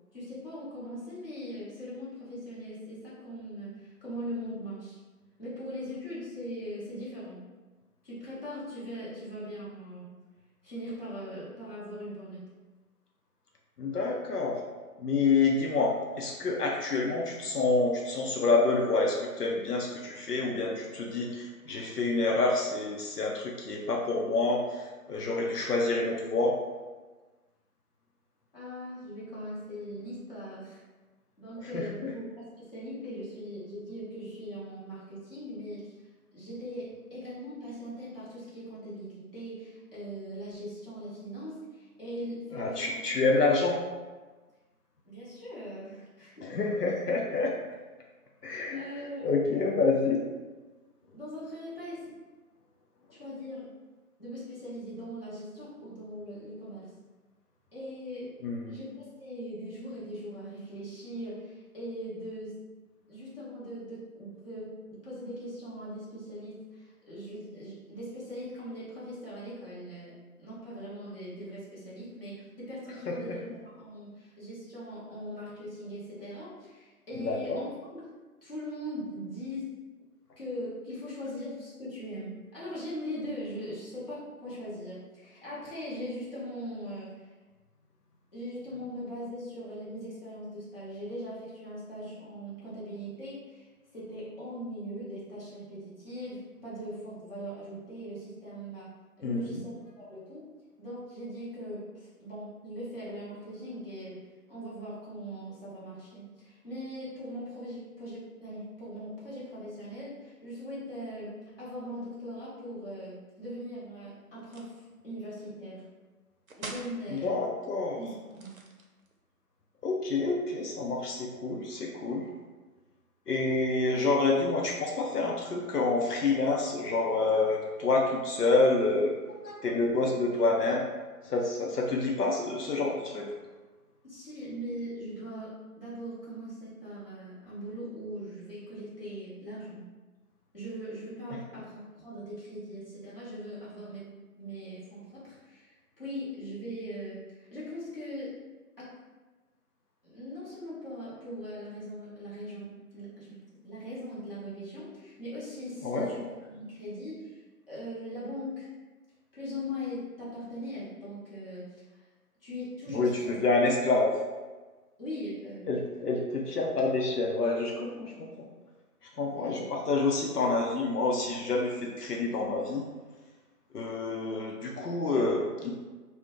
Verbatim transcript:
Tu sais pas où commencer, mais c'est le monde professionnel, c'est ça comme, comment le monde marche. Mais pour les études, c'est c'est différent. Tu te prépares, tu vas, tu vas bien euh, finir par, euh, par avoir une bonne note. D'accord. Mais dis-moi, est-ce que actuellement tu te sens, tu te sens sur la bonne voie? Est-ce que tu aimes bien ce que tu fais ou bien tu te dis j'ai fait une erreur, c'est c'est un truc qui est pas pour moi, euh, j'aurais dû choisir une autre voie? Ah, je vais commencer l'histoire. Donc, euh, pour ma spécialité, je suis, je dis que je suis en marketing, mais j'étais également passionnée par tout ce qui est comptabilité, euh, la gestion, la finance. Et il faut Ah, que je tu, tu aimes l'argent? bien sûr, euh, Ok, vas-y. dans un premier pas, essayer de choisir de me spécialiser dans la gestion ou dans le, le commerce. Et Hmm. j'ai passé des jours et des jours à réfléchir et de justement de, de, de- de poser des questions à des spécialistes. Je- je- des spécialistes comme les professeurs à l'école, euh, non pas vraiment des, des vrais spécialistes, mais des personnes qui ont des diplomes en gestion, en marketing, et cetera. Et D'accord. ensemble, tout le monde dit que qu'il faut choisir ce que tu aimes. Alors j'aime les deux, je ne sais pas quoi choisir. Après, j'ai justement euh, j'ai justement me baser sur les- mes expériences de stage. J'ai déjà effectué un stage en comptabilité. C'était ennuyeux, des tâches répétitives, pas de forte valeur ajoutée, le système, euh, le Mhm. logiciel pour faire le tout. Donc, j'ai dit que, pff, bon, je vais faire le marketing et on va voir comment ça va marcher. Mais pour mon projet, projet- allez, pour mon projet professionnel, je souhaite euh, avoir mon doctorat pour euh, devenir euh, un prof universitaire. C'est une euh, D'accord. mission. Ok, ok, ça marche, c'est cool, c'est cool. Et genre, euh, dis-moi, tu penses pas faire un truc en freelance, genre euh, toi toute seule, euh, t'es le boss de toi-même? Ça, ça, ça te dit pas ce, ce genre de truc? Si, mais je dois d'abord commencer par euh, un boulot où je vais collecter l'argent. Je veux, je veux pas appre- prendre des crédits, et cetera. Je veux avoir mes, mes fonds propres. Puis, je vais... euh, je pense que, à- non seulement pour, pour euh, la raison, la région, la, je- la raison de la religion, mais aussi si Ouais. je prends un crédit, euh, la banque, plus ou moins, est ta partenaire. Donc, euh, tu es toujours Oui, tu stressé. deviens un esclave. Oui, euh, Elle, elle te tient par des chaînes. Ouais, je, je comprends, je comprends. Je comprends et je partage aussi ton avis. Moi aussi, j'ai jamais fait de crédit dans ma vie. Euh, du coup, euh,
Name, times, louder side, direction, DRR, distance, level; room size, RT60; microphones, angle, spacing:
voice 1, 0.1-5.0 5.4-7.4 8.0-10.1 10.6-12.4 28.5-30.8 31.4-35.9 36.3-43.3 45.1-46.3 48.7-49.3 51.1-52.1 53.1-53.7 54.2-56.9 57.7-58.3 58.7-62.6 63.1-78.0 78.4-79.7 80.4-87.1 88.3-93.7 93.9-98.9 99.2-100.4 100.8-104.2 104.5-115.8 116.6-117.4 118.0-118.5 134.0-139.8 140.5-148.4 148.8-148.9 150.0-157.4 157.7-158.7 159.3-162.0 162.4-163.4 165.0-165.7 169.3-169.7, equal, 40° left, -10 dB, 1.1 m, -40 dB
voice 2, 13.8-14.6 15.0-26.6 31.7-32.1 42.5-43.8 46.4-47.5 48.4-48.8 49.2-50.2 58.4-58.8 73.1-73.4 77.2-77.6 99.2-99.6 117.1-118.0 119.8-122.3 123.3-129.1 129.4-130.9 131.2-133.3 155.8-156.1 162.9-164.2 165.7-168.5 169.2-172.9 173.7-175.7, left 3 dB, 90° left, -1 dB, 0.6 m, -28 dB
sound 1, 114.4-114.8 116.5-117.0 118.3-119.2, right 2 dB, 65° right, 0.6 m, -44 dB
2.5 x 2.1 x 3.7 m, 1.3 s
figure-of-eight pair, 165°, 46 cm